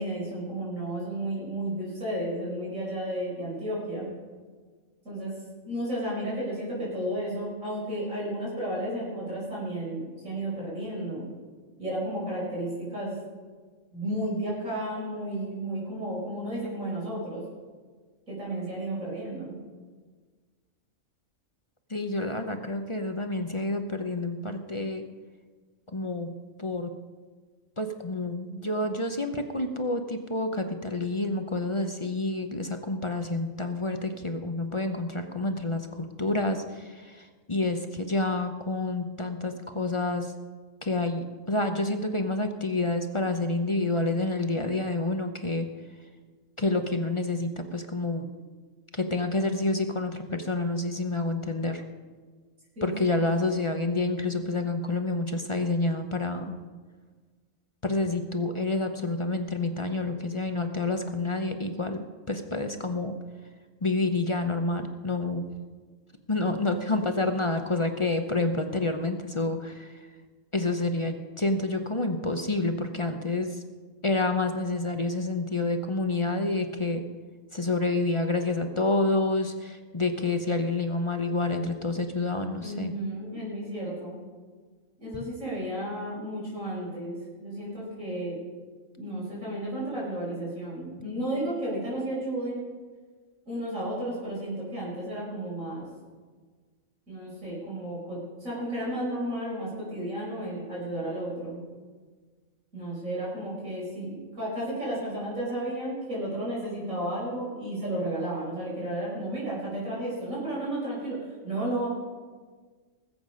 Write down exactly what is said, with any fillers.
y son como, no, eso es muy, muy de ustedes, es muy de allá de, de Antioquia. Entonces, no sé, o sea, mira que yo siento que todo eso, aunque algunas prevalecen, otras también se han ido perdiendo. Y eran como características muy de acá, muy, muy como, como uno dice, como de nosotros, que también se han ido perdiendo. Sí, yo la verdad creo que eso también se ha ido perdiendo en parte como por, pues como yo, yo siempre culpo tipo capitalismo, cosas así, esa comparación tan fuerte que uno puede encontrar como entre las culturas. Y es que ya con tantas cosas que hay, o sea, yo siento que hay más actividades para hacer individuales en el día a día de uno que, que lo que uno necesita, pues como que tenga que hacer sí o sí con otra persona, no sé si me hago entender, porque ya Sí, la sociedad hoy en día, incluso pues acá en Colombia, mucho está diseñada para, para si tú eres absolutamente ermitaño o lo que sea y no te hablas con nadie, igual pues puedes como vivir y ya normal, no, no, no te va a pasar nada, cosa que por ejemplo anteriormente eso eso sería, siento yo, como imposible, porque antes era más necesario ese sentido de comunidad y de que se sobrevivía gracias a todos, de que si a alguien le iba mal, igual entre todos se ayudaban, no sé. ujú, es muy cierto. Eso sí se veía mucho antes. Yo siento que, no sé, también de pronto la globalización. No digo que ahorita no se ayuden unos a otros, pero siento que antes era como más, no sé, como, co- o sea, como que era más normal o más cotidiano el ayudar al otro. No sé, era como que sí, ca- casi que las personas ya sabían que el otro necesitaba algo y se lo regalaban. O sea, literal era como, mira, acá te traje esto. No, pero no, no, tranquilo. No, no.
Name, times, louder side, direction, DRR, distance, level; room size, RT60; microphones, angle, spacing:
voice 1, 0.0-4.1 5.0-5.4 5.7-11.3 11.8-13.1 13.9-17.4 18.3-19.6 52.8-53.5 82.6-84.2 85.0-88.4 89.0-92.6 93.5-95.9 97.1-101.6 102.7-111.9, right 1 dB, 75° right, -7 dB, 5.3 m, -33 dB
voice 2, 21.9-25.0 25.9-26.3 26.6-26.9 27.8-40.3 40.8-45.7 46.6-48.3 48.9-51.8 52.8-56.6 57.8-63.1 63.8-65.5 66.3-69.9 70.5-73.5 74.0-77.0 77.5-82.9, left 2 dB, 30° left, 6 dB, 0.6 m, -28 dB
19.5 x 8.0 x 5.3 m, 1.5 s
omnidirectional pair, 1.4 m